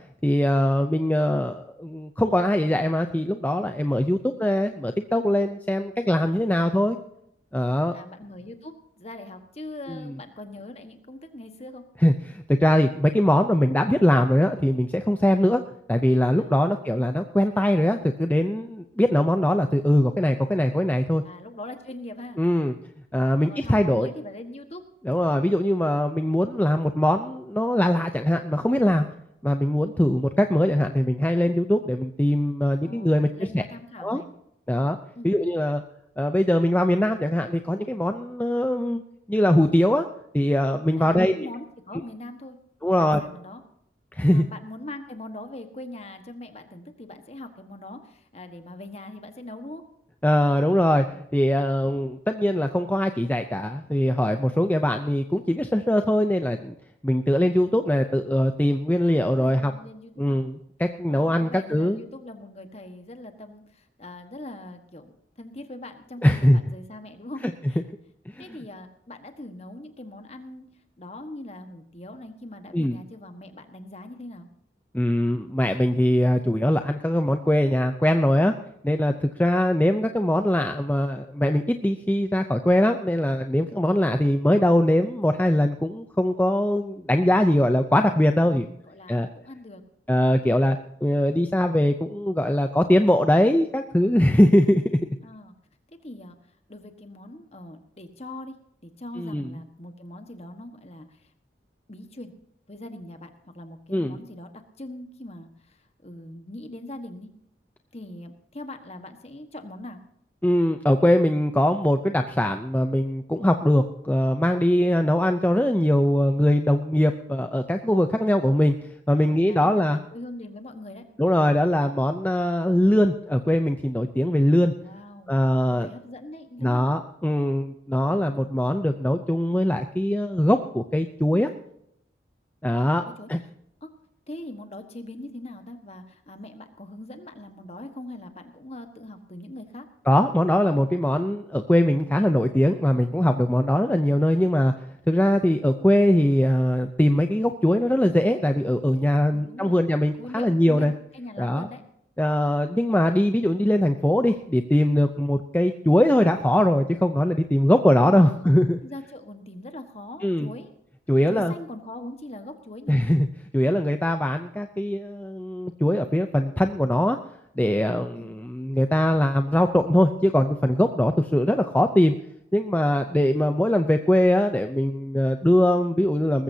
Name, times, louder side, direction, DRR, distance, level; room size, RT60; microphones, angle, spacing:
voice 1, 0.2-7.0 7.5-8.0 9.9-10.1 12.0-15.6 15.9-21.2 22.4-22.7 23.1-24.1 25.1-29.1 29.4-33.3 33.5-33.6 34.0-34.2 34.7-35.0 35.2-35.8 36.2-39.0 39.3-40.0 40.3-41.3 42.8-43.2 44.1-44.4 50.2-56.7 57.0-59.7 60.2-62.0 66.2-66.6 68.3-68.4 72.7-73.0 74.9-78.5 78.8-88.7 89.1-89.3 90.1-95.0 99.2-99.5 103.9-104.2 110.4-118.8 119.1-120.0 121.2-124.7 125.3-125.9 126.6-131.5 132.6-133.0 133.3-133.4 140.1-144.7 145.1-150.9 151.4-151.7 152.2-158.8 160.2-160.5 161.1-161.5 162.9-163.3 163.5-167.2 167.6-172.1 172.5-176.4, left 1 dB, 10° left, 6 dB, 0.5 m, -21 dB
voice 2, 3.9-4.4 6.4-6.8 7.9-11.8 16.4-16.6 16.9-17.1 21.2-22.4 23.5-24.8 32.8-34.3 35.1-35.3 41.0-42.6 42.9-43.6 44.3-49.8 58.9-60.4 61.1-65.1 65.4-67.8 68.4-70.7 71.0-74.5 79.4-79.6 88.5-89.8 95.2-95.5 95.9-98.5 98.8-101.3 101.9-102.3 102.7-107.3 107.9-110.0 119.1-121.0 124.8-125.4 125.7-126.9 133.2-133.3 133.8-133.9 134.3-139.9 149.3-149.8 150.2-151.8 157.9-158.5 158.8-160.7 161.3-162.9 168.1-168.3, left 1 dB, 35° left, 7 dB, 1.4 m, -41 dB
20.0 x 14.5 x 2.8 m, 0.75 s
head